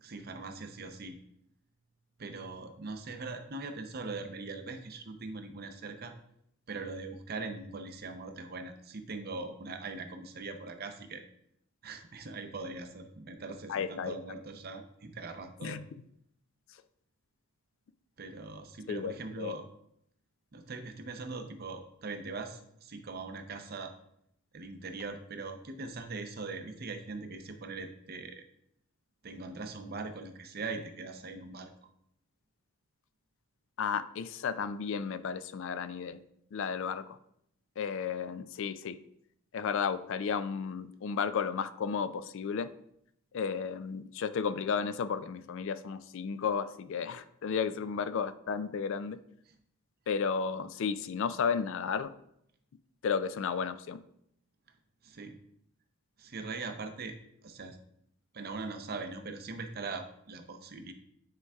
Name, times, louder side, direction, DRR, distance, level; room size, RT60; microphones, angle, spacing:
voice 1, 0.0-1.2 2.2-6.1 6.7-11.2 11.8-15.8 18.2-19.7 20.5-23.9 24.5-28.4 29.2-31.7 49.5-49.6 55.0-55.4 56.2-57.2 57.4-57.8 58.3-60.9, right 3 dB, 45° right, 7 dB, 0.6 m, -41 dB
voice 2, 13.7-14.2 15.6-15.8 18.9-19.6 33.8-36.2 36.5-37.2 37.8-39.0 39.5-42.7 43.3-49.2 50.1-52.1 53.0-54.0, left 6 dB, 60° left, 13 dB, 0.3 m, -33 dB
9.7 x 4.6 x 2.3 m, 0.73 s
head